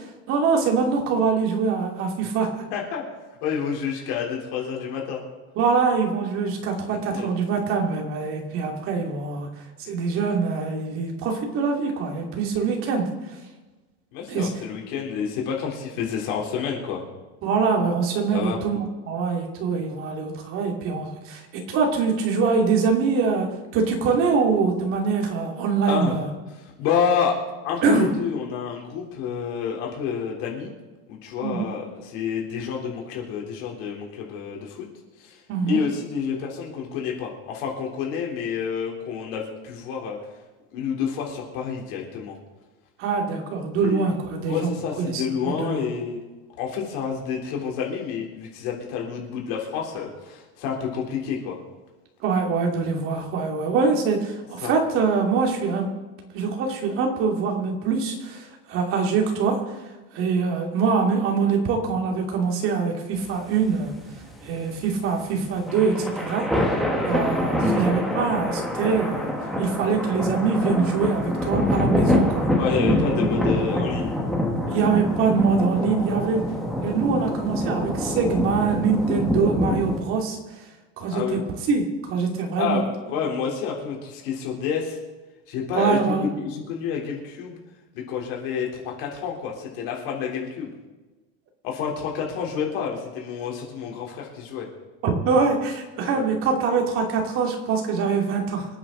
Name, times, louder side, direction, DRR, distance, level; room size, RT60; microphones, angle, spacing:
voice 1, 0.3-2.5 5.6-9.5 9.8-13.1 14.3-14.5 17.4-18.8 19.1-23.5 23.7-26.3 27.8-28.1 31.4-31.7 35.5-35.8 43.0-44.7 45.0-45.8 52.2-55.9 56.3-59.6 60.1-63.9 64.4-66.4 67.0-69.3 69.6-72.5 74.7-76.4 76.8-80.4 81.0-81.4 81.7-82.8 85.7-86.2 95.0-98.6, right 5 dB, 45° right, 1 dB, 2.6 m, -24 dB
voice 2, 2.7-3.0 3.4-5.2 6.9-7.3 14.1-17.0 18.3-18.6 25.9-26.2 26.8-27.4 27.6-30.7 31.1-34.9 35.2-35.4 35.7-40.2 40.7-42.4 43.8-44.1 44.5-46.2 46.6-51.6 54.6-54.7 72.6-74.1 81.1-81.4 82.6-85.0 85.5-87.6 87.9-90.7 91.6-94.7 96.1-96.3, left 7 dB, 65° left, -1 dB, 3.6 m, -29 dB
sound 1, 63.2-80.0, left 1 dB, ahead, 1.6 m, -25 dB
26.0 x 9.0 x 3.9 m, 1.2 s
cardioid pair, 170°, 31 cm